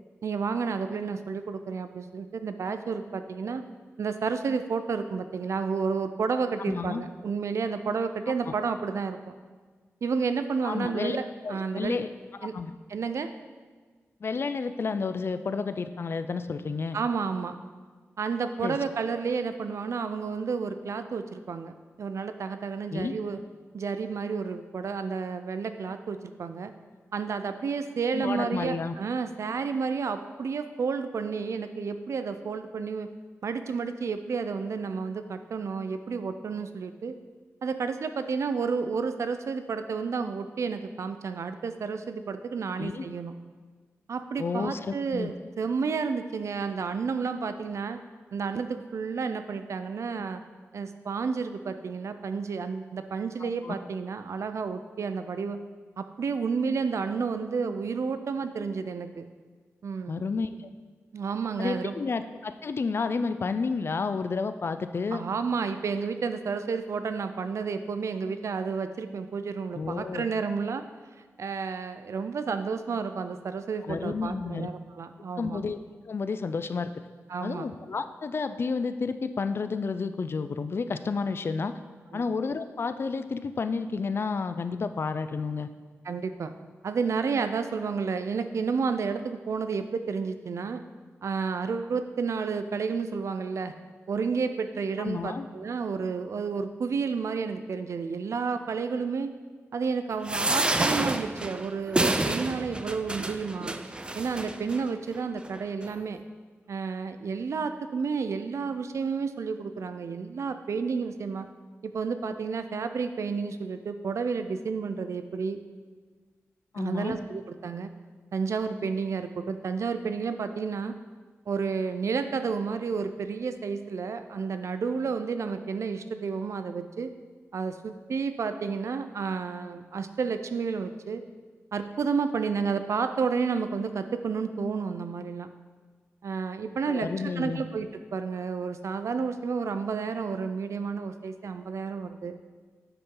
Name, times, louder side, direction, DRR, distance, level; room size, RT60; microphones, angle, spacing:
voice 1, 0.2-3.6 4.0-9.4 10.0-12.0 12.4-12.5 12.9-13.3 16.9-17.6 18.2-23.4 23.7-26.7 27.1-33.1 33.4-37.1 37.6-43.3 44.1-48.0 48.3-50.4 50.7-55.6 56.0-59.2 59.8-60.2 61.1-62.0 65.1-70.8 71.4-75.6 77.3-77.7 82.1-82.3 86.0-86.5 86.8-90.8 91.2-93.7 94.1-99.3 99.7-103.8 104.1-106.2 106.7-111.5 111.8-115.6 116.8-117.9 118.3-120.9 121.5-127.1 127.5-131.2 131.7-135.5 136.2-142.3, right 5 dB, 70° right, 10 dB, 0.5 m, -31 dB
voice 2, 6.7-7.0 8.5-8.6 10.6-11.2 11.4-12.1 12.5-12.7 14.2-17.0 18.6-18.8 22.9-23.2 28.1-28.9 42.8-43.1 44.4-45.3 53.4-53.7 60.1-60.7 61.6-65.2 69.7-70.3 73.9-74.7 75.4-75.8 76.1-76.9 77.4-81.7 82.1-85.7 95.0-95.5 116.7-117.2 136.9-137.6, left 4 dB, 50° left, 10 dB, 0.5 m, -31 dB
sound 1, 100.2-104.8 105.4-105.6 105.8-105.9, right 2 dB, 20° right, 0.4 m, -28 dB
9.8 x 6.7 x 3.8 m, 1.5 s
wide cardioid pair, 105°, 5 cm